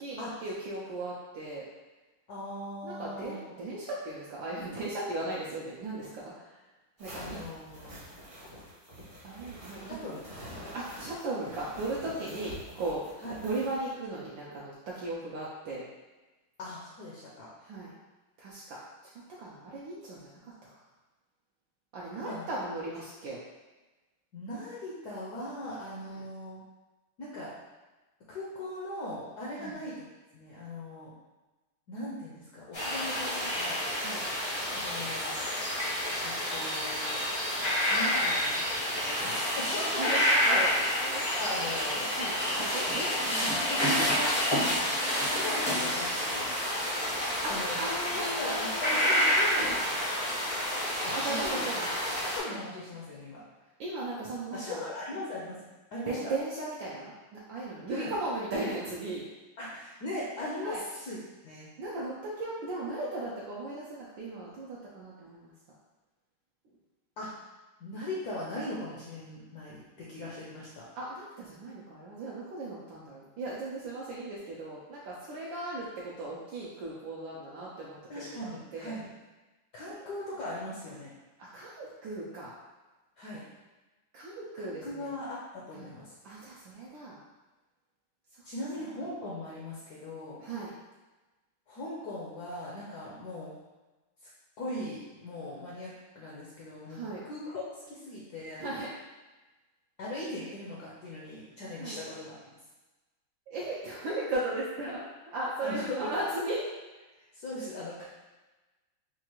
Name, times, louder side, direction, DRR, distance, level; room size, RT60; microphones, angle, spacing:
voice 1, 0.0-1.6 2.8-6.5 7.0-7.4 9.2-10.1 10.7-13.0 13.4-15.8 17.6-17.9 18.4-18.8 19.4-20.4 21.9-23.4 26.2-26.3 29.6-29.7 34.0-34.2 40.0-41.2 42.2-43.1 47.4-48.8 49.6-49.8 51.1-51.9 52.1-52.2 53.8-54.8 56.0-59.2 60.6-60.8 61.8-65.5 71.0-79.0 81.4-82.5 84.1-85.1 85.7-87.2 90.4-90.7 96.9-97.2 98.6-98.9 101.8-102.0 103.5-105.0 105.3-106.7, right 2 dB, 75° right, -6 dB, 1.3 m, -37 dB
voice 2, 2.3-3.5 7.2-8.0 9.9-10.6 13.2-13.3 16.6-17.5 22.1-22.5 22.8-22.9 24.3-26.6 27.2-27.5 28.3-30.1 30.3-31.1 31.9-33.9 34.7-35.4 36.2-37.2 37.9-40.1 41.4-42.1 43.3-44.6 45.3-46.5 47.5-47.8 48.1-49.8 51.0-51.6 52.2-53.4 54.5-55.6 55.9-56.3 57.9-58.1 59.6-61.7 67.2-67.3 67.8-70.9 78.1-79.1 79.7-81.1 83.2-83.4 84.6-86.1 88.4-90.4 91.7-93.5 94.6-98.7 100.0-102.4 105.6-106.1 107.3-108.0, left 1 dB, 65° left, -6 dB, 1.1 m, -39 dB
sound 1, 7.0-13.8, equal, 35° right, 0.8 m, -46 dB
sound 2, 32.7-52.4, equal, 30° left, 0.5 m, -29 dB
4.5 x 2.4 x 2.9 m, 1.2 s
omnidirectional pair, 2.2 m